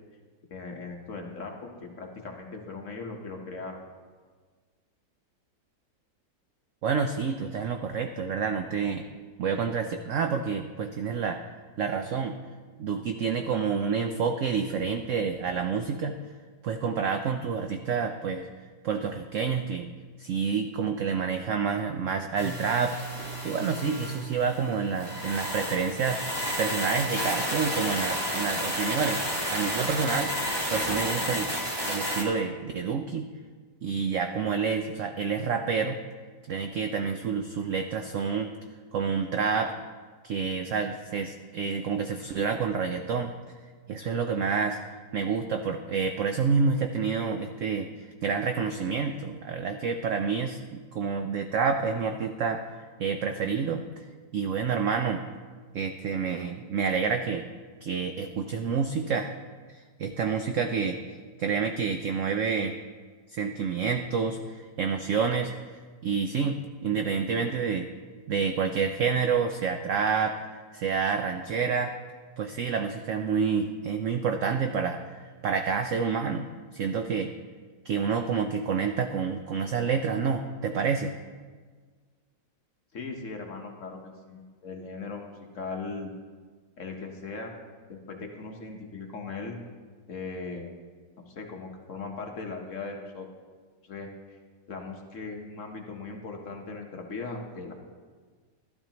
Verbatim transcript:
en, en esto del trap, porque prácticamente fueron ellos los que lo crearon. Bueno, sí, tú estás en lo correcto, es verdad, no te voy a contradecir nada porque pues tienes la, la razón. Duki tiene como un enfoque diferente a la música, pues comparada con tus artistas pues puertorriqueños que sí como que le manejan más, más al trap. Y bueno, sí, que eso sí va como en, la- en las preferencias personales de cada quien, como en, la- en las opiniones. A mí en lo personal, pues sí me gusta el, el estilo de, de Duki y ya como él es, o sea, él es rapero, tiene que también su- sus letras son como un trap que, o sea, se, eh, como que se fusiona con reggaetón. Eso es lo que más me gusta, por, eh, por eso mismo es que ha tenido este gran reconocimiento. La verdad es que para mí es como de trap, es mi artista eh, preferido. Y bueno, hermano, este, me, me alegra que, que escuches música, esta música que créeme que, que mueve sentimientos, emociones. Y sí, independientemente de, de cualquier género, sea trap, sea ranchera, pues sí, la música es muy, es muy importante para, para cada ser humano. Siento que, que uno como que conecta con, con esas letras, ¿no? ¿Te parece? Sí, sí, hermano, claro que sí. El género musical, el que sea, después de que uno se identifique con él, eh, no sé, como que forma parte de la vida de nosotros. Entonces, la música es un ámbito muy importante en nuestras vidas, aunque la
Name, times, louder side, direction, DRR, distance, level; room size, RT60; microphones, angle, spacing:
voice 1, 0.5-3.8 82.9-86.1 86.8-87.5 87.9-89.6 90.1-90.7 91.3-93.3 93.8-94.4 94.7-97.7, left 4 dB, 50° left, 2 dB, 1.3 m, -39 dB
voice 2, 6.8-9.0 9.4-11.4 11.8-12.3 12.8-16.2 16.6-18.5 18.8-19.9 20.2-26.2 26.6-29.2 29.5-30.3 30.7-31.6 31.9-33.3 33.8-36.0 36.5-38.5 38.9-39.7 40.2-43.3 43.9-44.8 45.1-47.9 48.2-52.6 53.0-53.8 54.3-55.2 55.7-57.5 57.8-59.3 59.7-61.0 61.4-62.7 63.3-65.5 66.0-67.9 68.3-70.4 70.7-71.9 72.4-76.5 76.7-77.3 77.8-81.1, right 5 dB, 80° right, 6 dB, 0.6 m, -28 dB
sound 1, 22.4-32.2, equal, 15° right, 1.4 m, -31 dB
12.5 x 12.5 x 2.9 m, 1.5 s
omnidirectional pair, 1.9 m